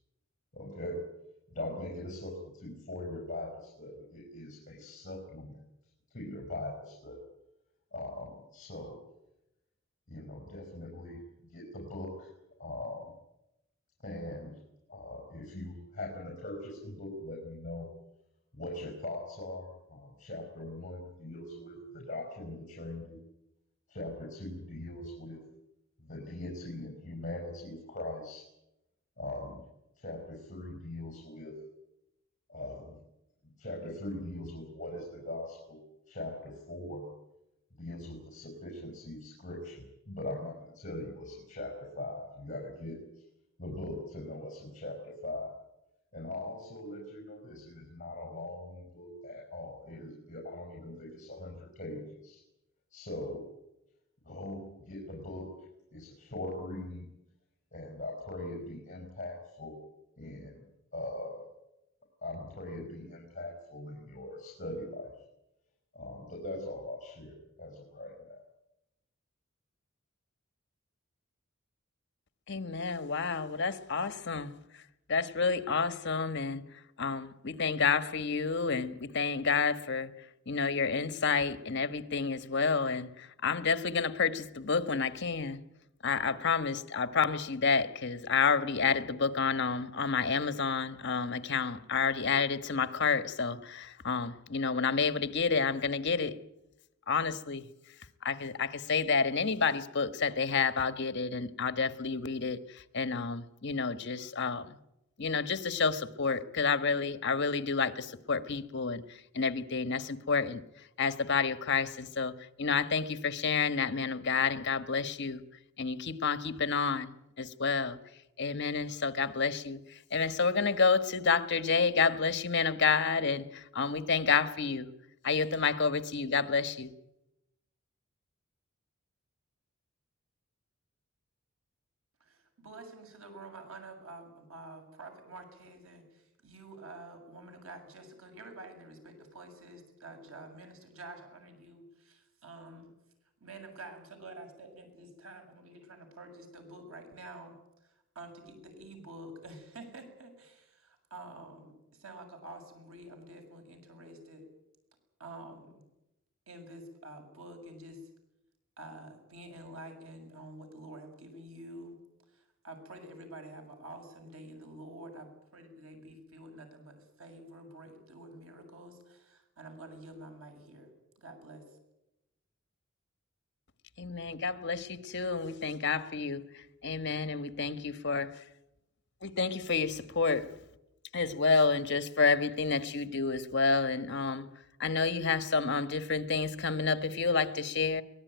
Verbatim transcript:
Okay? Don't make it a substitute for your Bible study. It is a supplement to your Bible study. Um, so, you know, definitely get the book. Um, and uh, if you happen to purchase the book, let me know what your thoughts are. Um, chapter one deals with the doctrine of the Trinity. Chapter two deals with the deity and humanity of Christ. Um, chapter three deals with um, chapter three deals with what is the gospel. Chapter four deals with the sufficiency of Scripture. But I'm not going to tell you what's in chapter five. You got to get the book to know what's in chapter five. And I'll also let you know this: it is not a long book at all. It is. I don't even think it's one hundred pages. So go get the book. It's a short read, and I pray it be impactful in. Uh, I pray it be impactful in your study life. Um, but that's all I'll share as of right now. Amen. Wow. Well, that's awesome. That's really awesome. And um, we thank God for you, and we thank God for, you know, your insight and everything as well. And I'm definitely going to purchase the book when I can. I, I promised, I promise you that, because I already added the book on um on my Amazon um account. I already added it to my cart. So, um, you know, when I'm able to get it, I'm going to get it. Honestly, I could I could say that. In anybody's books that they have, I'll get it, and I'll definitely read it. And, um, you know, just, um, you know, just to show support, because I really, I really do like to support people and, and everything. That's important as the body of Christ. And so, you know, I thank you for sharing that, man of God, and God bless you. And you keep on keeping on as well. Amen. And so God bless you. Amen. So we're going to go to Doctor J. God bless you, man of God. And um, we thank God for you. I yield the mic over to you. God bless you. Blessings to the room. I honor uh, uh, Prophet Martez and you, uh, woman of God, Jessica, and everybody in their respective places. Uh, Minister Josh, I honor you. Um, man of God, I'm so glad I stepped in at this time. I'm really trying to purchase the book right now um, to get the ebook. um, sound like an awesome read. I'm definitely interested um, in this uh, book and just uh, being enlightened on what the Lord have given you. I pray that everybody have an awesome day in the Lord. I pray that they be filled with nothing but favor, breakthrough, and miracles. And I'm going to yield my mic here. God bless. Amen. God bless you too, and we thank God for you. Amen. And we thank you for we thank you for your support as well, and just for everything that you do as well. And um, I know you have some um different things coming up. If you would like to share.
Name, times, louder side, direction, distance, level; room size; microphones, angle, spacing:
voice 1, 0.5-1.1 1.5-5.6 6.1-7.2 7.9-9.0 10.1-12.3 12.6-13.1 14.0-14.6 14.9-17.9 18.5-23.2 23.9-25.4 26.0-28.5 29.2-29.7 30.0-31.6 32.5-33.0 33.6-35.8 36.1-37.1 37.7-43.2 43.6-45.5 46.1-52.4 52.9-53.4 54.2-57.1 57.7-59.8 60.2-61.5 62.2-65.1 65.9-68.4, left 1 dB, 40° left, 4.9 m, -41 dB
voice 2, 72.5-74.5 75.1-76.6 77.0-80.1 80.5-83.1 83.4-85.6 86.0-96.3 97.1-97.7 98.2-102.6 102.9-104.8 105.2-109.0 109.3-110.6 111.0-112.3 112.6-115.4 115.8-117.1 117.4-118.0 118.4-119.8 120.1-124.9 125.2-126.9 174.0-176.4 176.8-178.3 179.2-180.5 181.1-184.5 184.8-188.0, left 5 dB, 55° left, 1.3 m, -29 dB
voice 3, 132.2-142.9 143.4-147.6 147.8-154.5 155.2-155.8 156.5-158.1 158.8-162.0 162.3-171.6, right 2 dB, 85° right, 7.3 m, -48 dB
23.5 x 19.0 x 9.2 m
head